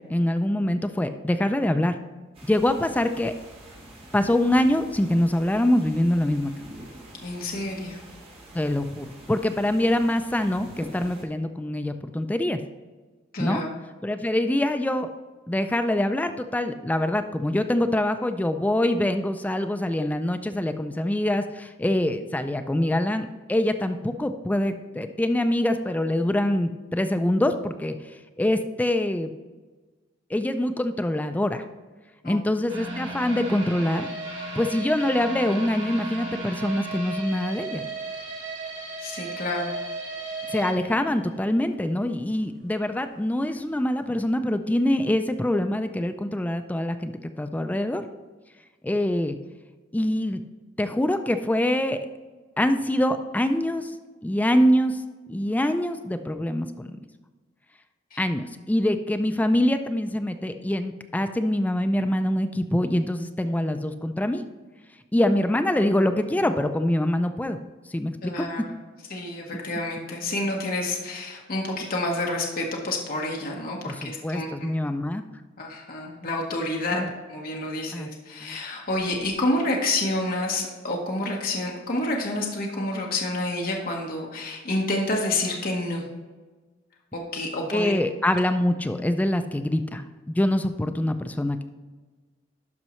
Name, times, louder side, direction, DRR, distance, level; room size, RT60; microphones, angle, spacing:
voice 1, 0.0-2.0 2.4-3.3 4.1-6.5 8.5-12.6 13.4-13.6 14.0-15.1 15.5-28.0 28.4-29.3 30.3-31.6 32.2-34.1 34.6-37.8 40.5-47.1 47.4-48.0 48.8-49.4 49.9-50.4 50.8-52.0 52.6-53.9 54.2-55.0 55.3-57.0 58.2-64.4 65.1-67.6 67.9-68.5 73.8-75.2 76.9-77.1 77.9-78.1 78.4-78.6 87.7-91.6, left 1 dB, 10° left, 8 dB, 0.3 m, -24 dB
sound 1, 2.3-11.2, right 1 dB, 30° right, 1.6 m, -46 dB
voice 2, 7.2-8.0 13.3-13.7 32.2-32.4 39.0-39.8 58.1-58.2 68.2-68.6 69.1-74.7 75.6-77.0 77.3-86.0 87.1-87.9, left 2 dB, 50° left, -1 dB, 1.1 m, -29 dB
sound 2, 32.7-41.7 42.0-42.1 42.6-42.7, right 2 dB, 85° right, 2.3 m, -35 dB
12.0 x 5.3 x 3.0 m, 1.3 s
head